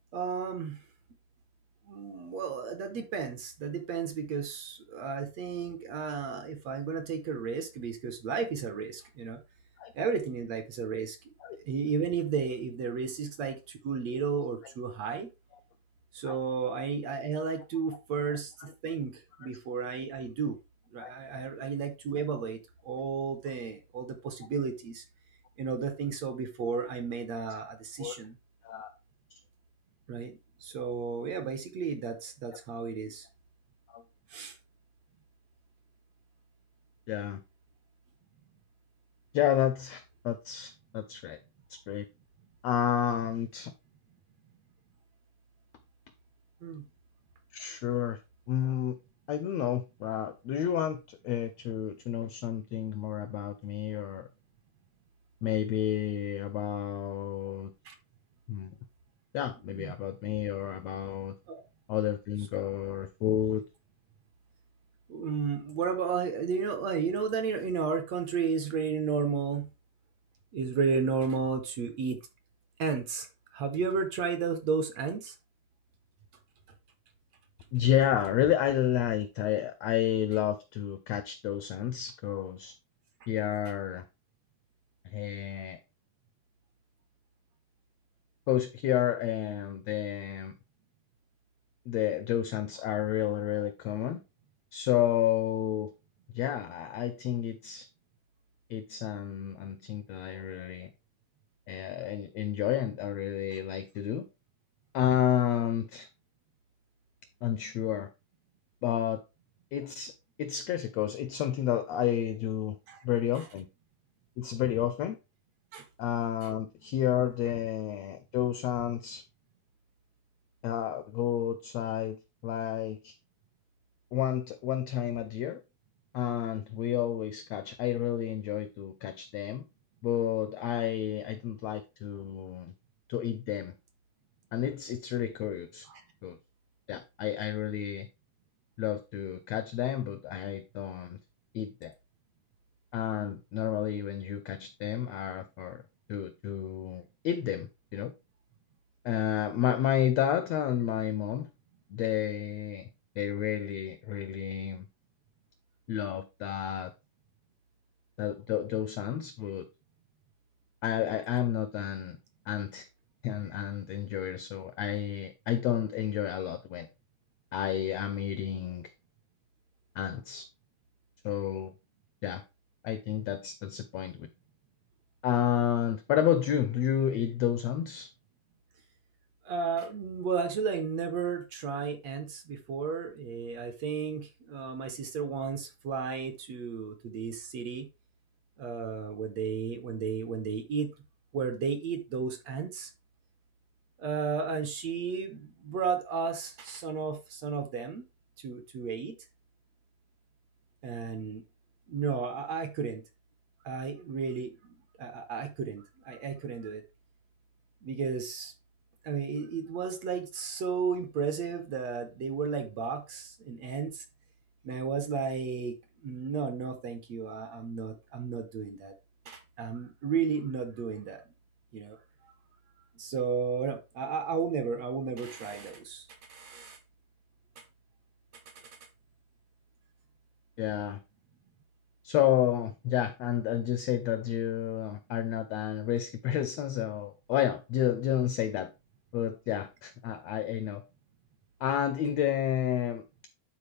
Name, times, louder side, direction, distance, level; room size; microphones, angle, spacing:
voice 1, 0.1-0.8 1.9-9.4 9.9-11.2 11.6-15.3 16.1-20.6 20.9-22.6 22.8-25.1 25.6-28.4 30.1-33.3 34.3-34.6 46.6-46.9 57.9-58.0 59.7-59.9 61.5-61.6 65.1-69.7 70.5-72.2 72.8-73.3 73.5-75.4 103.5-103.6 112.9-113.0 113.4-113.5 115.7-115.9 135.9-136.0 179.4-187.9 188.6-190.9 191.3-192.9 194.0-198.1 198.4-199.2 200.8-201.4 201.9-203.0 203.6-206.8 207.8-208.5 209.0-214.1 214.6-215.8 216.0-218.9 219.3-221.2 221.7-222.0 223.0-226.8 227.6-227.7 228.6-228.8, right 6 dB, 65° right, 1.9 m, -33 dB
voice 2, 18.3-18.7 19.4-19.5 21.0-21.1 26.0-26.1 28.0-28.2 28.6-28.9 33.9-34.0 37.1-37.4 39.3-41.4 41.7-42.1 42.6-43.7 47.5-48.2 48.5-49.0 49.3-54.3 55.4-57.7 58.5-58.7 59.3-61.4 61.9-63.6 77.7-82.7 83.3-84.1 85.0-85.8 88.5-90.5 91.9-94.2 94.7-95.9 96.3-97.9 98.7-100.9 101.7-104.3 104.9-106.1 107.4-108.1 108.8-109.2 109.7-110.1 110.4-112.8 113.0-113.7 114.4-115.2 116.0-119.2 120.6-123.1 124.1-125.6 126.1-129.6 130.0-132.7 133.1-133.7 134.5-135.9 136.2-136.4 136.9-138.1 138.8-141.2 141.5-141.9 142.9-145.8 146.1-148.1 149.0-151.5 151.9-152.9 153.2-154.9 155.9-156.9 158.2-159.7 160.8-162.2 162.5-162.9 163.2-166.9 167.5-168.9 169.9-170.5 171.2-171.7 172.2-172.4 172.8-174.3 175.2-178.1 230.6-231.0 232.0-238.7 239.1-240.8 241.6-243.0, left 11 dB, 80° left, 1.5 m, -30 dB
11.0 x 4.4 x 3.3 m
omnidirectional pair, 3.8 m